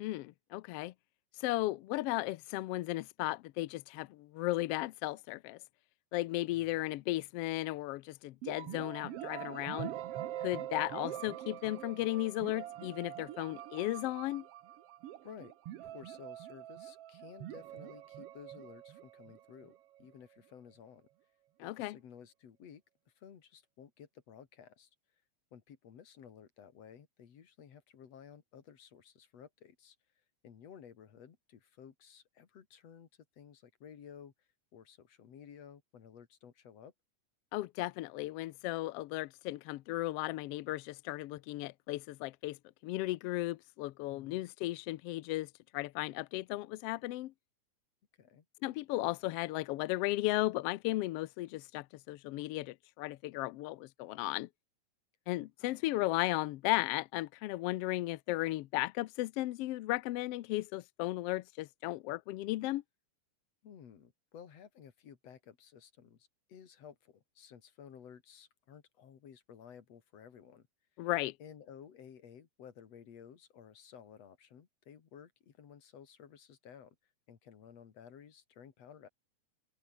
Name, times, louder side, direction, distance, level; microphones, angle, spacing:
voice 1, 0.0-0.9 1.4-5.6 6.1-9.9 10.4-14.4 21.6-22.0 37.5-47.3 48.6-54.5 55.3-62.8 71.0-71.3, left 17 dB, 80° left, 1.3 m, -35 dB
sound 1, 8.4-20.1, right 12 dB, 65° right, 1.7 m, -44 dB
voice 2, 15.8-21.1 21.7-24.9 25.5-30.0 30.4-33.1 33.4-36.9 44.1-44.4 48.2-48.5 55.6-56.0 63.6-70.7 71.0-71.1 71.4-79.1, left 8 dB, 60° left, 3.2 m, -55 dB
omnidirectional pair, 3.5 m